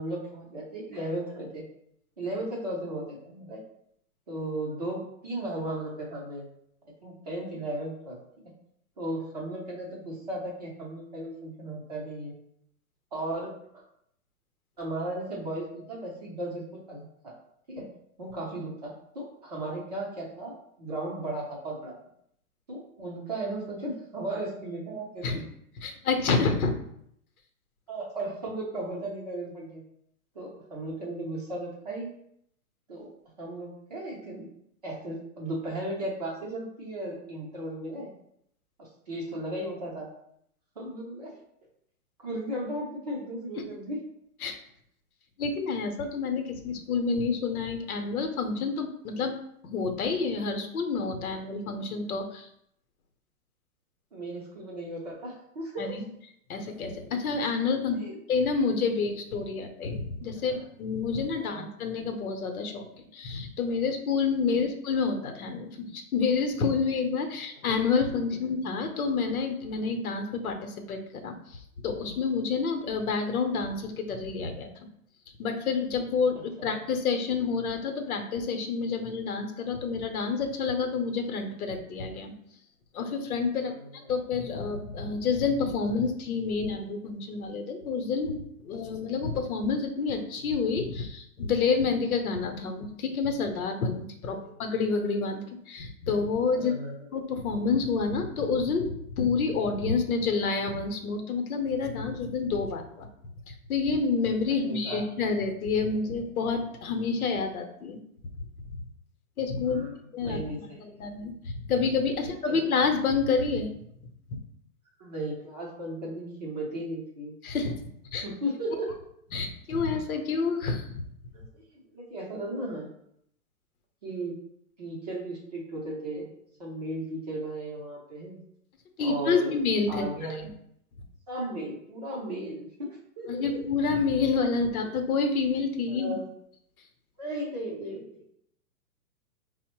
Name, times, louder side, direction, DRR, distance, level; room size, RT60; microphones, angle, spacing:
voice 1, 0.0-1.6 2.2-3.6 4.3-6.5 7.0-8.2 9.0-12.3 13.1-13.8 14.8-17.4 17.7-17.8 18.2-21.9 22.7-25.4 27.9-29.8 30.3-32.1 32.9-33.1 33.4-34.5 34.8-38.1 38.8-40.1 40.8-41.3 42.2-44.0 54.1-56.0 57.9-58.2 60.5-60.7 61.4-61.6 64.5-64.7 76.6-76.7 83.6-83.9 94.3-94.5 96.6-97.1 104.4-105.0 109.6-111.3 112.2-112.8 115.0-117.3 118.2-118.9 121.3-121.6 121.9-122.9 124.0-124.3 124.8-126.3 126.6-128.4 129.0-129.5 129.9-130.5 131.3-132.9 133.2-133.6 135.9-136.2 137.2-138.3, right 1 dB, 30° right, -3 dB, 0.5 m, -36 dB
voice 2, 25.8-26.8 43.6-43.7 44.4-44.5 45.4-49.4 49.6-52.5 55.8-56.0 56.5-58.0 58.3-71.4 71.8-74.7 75.4-82.3 82.9-83.7 84.1-95.4 95.7-96.7 97.1-103.1 103.5-108.0 108.7-108.8 109.4-109.9 110.1-110.4 111.0-113.7 114.3-114.4 117.4-117.8 118.1-118.3 119.3-121.0 129.0-130.1 133.3-136.2, left 4 dB, 70° left, 6 dB, 0.8 m, -28 dB
5.1 x 2.1 x 2.9 m, 0.71 s
hypercardioid pair, 170°, 45 cm